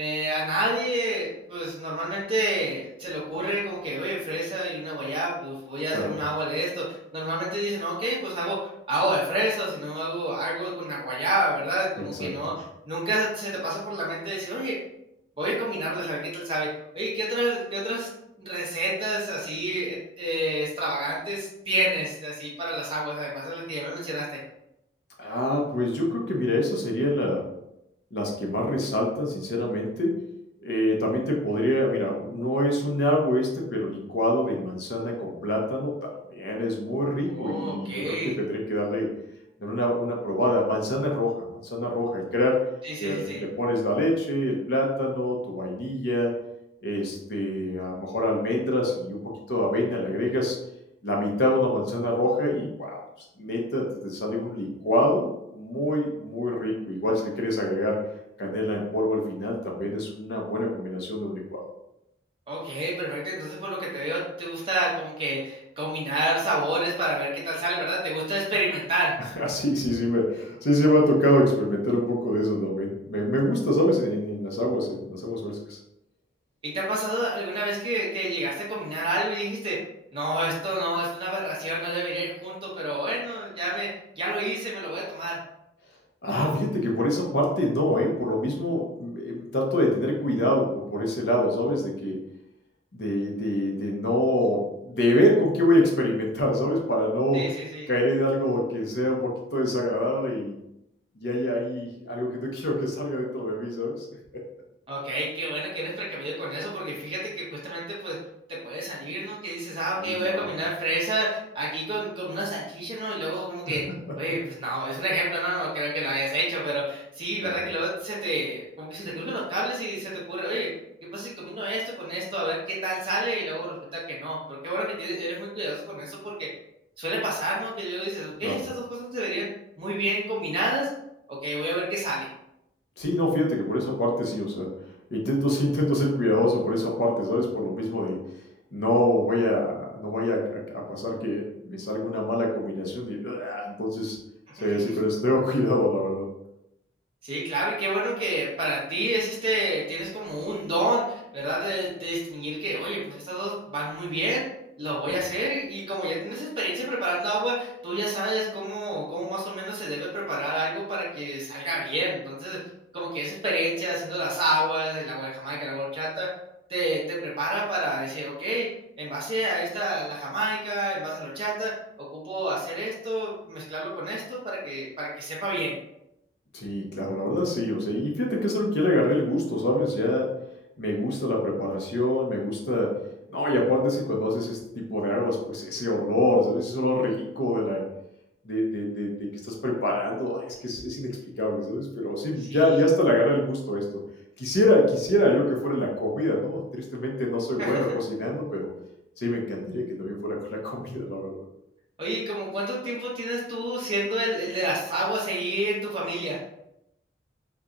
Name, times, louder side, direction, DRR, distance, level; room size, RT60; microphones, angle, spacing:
voice 1, 0.0-6.9 7.1-14.8 15.4-18.1 18.4-24.4 37.3-38.4 42.8-43.4 62.5-69.2 76.6-79.8 80.1-83.9 84.2-85.4 97.3-97.9 104.9-108.2 108.5-113.9 114.2-120.7 121.0-126.5 127.0-129.5 129.8-130.9 131.3-132.3 147.2-154.4 154.8-162.6 162.9-166.3 166.7-168.7 169.0-175.7 192.5-192.7 197.6-197.7 202.0-206.4, right 1 dB, 30° right, -5 dB, 1.0 m, -29 dB
voice 2, 12.0-12.3 25.2-27.5 28.1-30.2 30.6-39.1 39.6-42.6 43.0-46.3 46.8-50.6 51.0-53.0 53.4-58.0 58.4-61.6 69.2-75.8 86.2-92.3 92.9-97.5 97.9-100.5 101.2-104.0 109.9-110.5 117.4-117.6 128.4-128.6 133.0-134.8 135.1-138.3 138.7-144.2 144.6-146.3 155.1-155.2 176.5-180.3 180.8-183.0 183.3-187.9 188.4-193.8 194.4-198.7 199.2-201.4, left 1 dB, 65° left, 0 dB, 0.8 m, -25 dB
3.8 x 2.8 x 2.4 m, 0.81 s
head